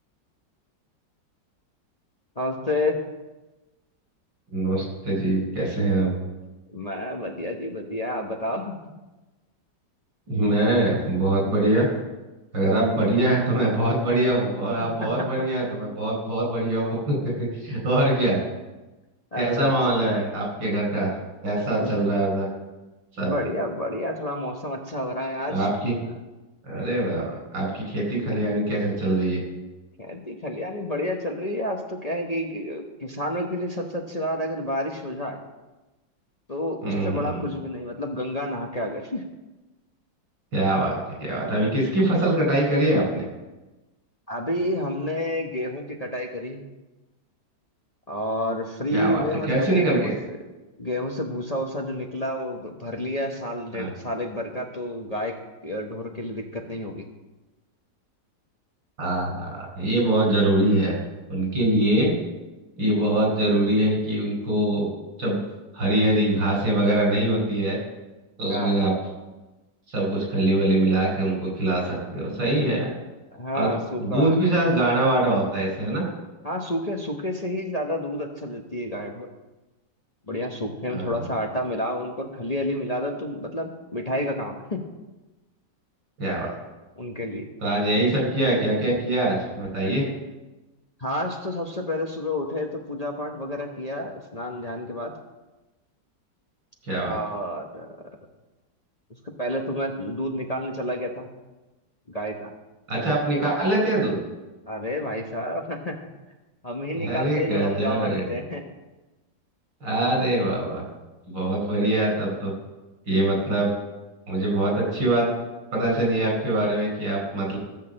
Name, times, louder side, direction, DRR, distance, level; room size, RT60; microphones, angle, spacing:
voice 1, 2.4-3.0 6.7-8.7 14.8-15.3 19.3-19.7 21.8-22.0 23.2-25.7 30.0-35.4 36.5-39.2 44.3-46.6 48.1-50.1 50.8-55.3 55.6-57.1 68.5-68.8 73.3-74.6 76.4-79.3 80.3-84.8 87.0-87.5 91.0-95.1 97.1-97.9 99.4-101.3 102.1-102.5 104.7-106.0 106.6-108.6, left 1 dB, 30° left, 1 dB, 0.9 m, -30 dB
voice 2, 4.5-6.1 10.3-11.9 12.5-18.4 19.4-21.1 21.4-22.5 23.2-23.3 25.5-25.9 26.6-29.4 36.8-37.4 40.5-43.3 48.9-50.1 53.7-53.9 59.0-61.0 61.3-62.1 62.8-64.9 65.2-65.4 65.7-67.8 68.4-68.9 69.9-72.9 73.5-76.0 80.9-81.2 86.2-86.5 87.6-90.1 96.9-97.2 102.9-104.2 106.9-108.3 109.8-110.8 111.3-112.5 113.1-113.7 114.3-115.3 115.7-117.6, right 1 dB, 90° right, -1 dB, 5.3 m, -23 dB
14.0 x 6.4 x 7.5 m, 1.1 s
omnidirectional pair, 1.9 m